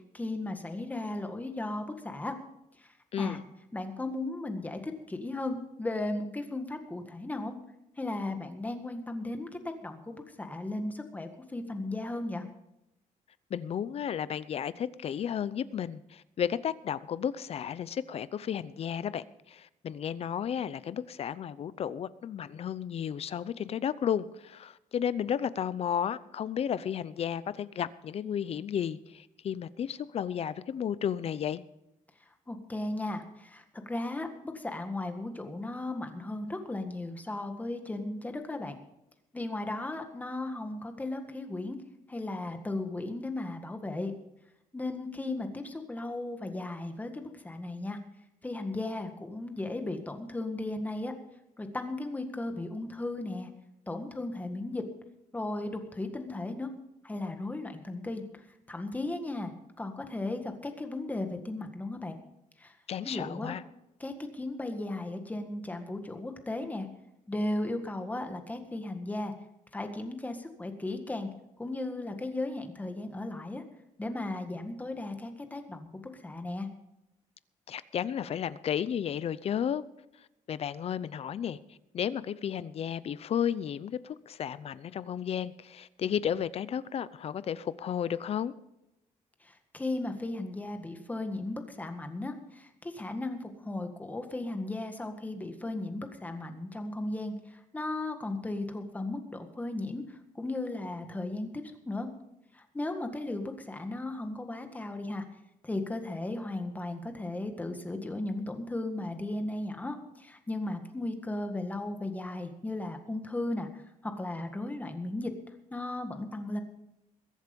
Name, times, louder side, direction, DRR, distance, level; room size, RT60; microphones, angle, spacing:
voice 1, 0.1-2.3 2.8-2.9 3.2-3.4 3.7-7.6 8.0-12.4 32.5-38.8 39.3-41.8 42.1-44.1 44.7-48.0 48.4-51.1 51.6-53.5 53.9-54.8 55.3-56.7 57.0-58.2 58.7-59.5 59.8-62.2 62.6-62.7 63.0-63.5 64.0-66.9 67.3-69.3 69.7-71.3 71.6-73.6 74.0-76.7 89.4-102.1 102.5-105.2 105.6-115.3 115.7-116.6, left 2 dB, 10° left, 6 dB, 1.7 m, -36 dB
voice 2, 13.5-31.6 62.9-63.6 77.7-79.8 80.5-88.5, left 9 dB, 50° left, 17 dB, 0.7 m, -33 dB
21.5 x 8.2 x 5.3 m, 0.88 s
cardioid pair, 160°, 13 cm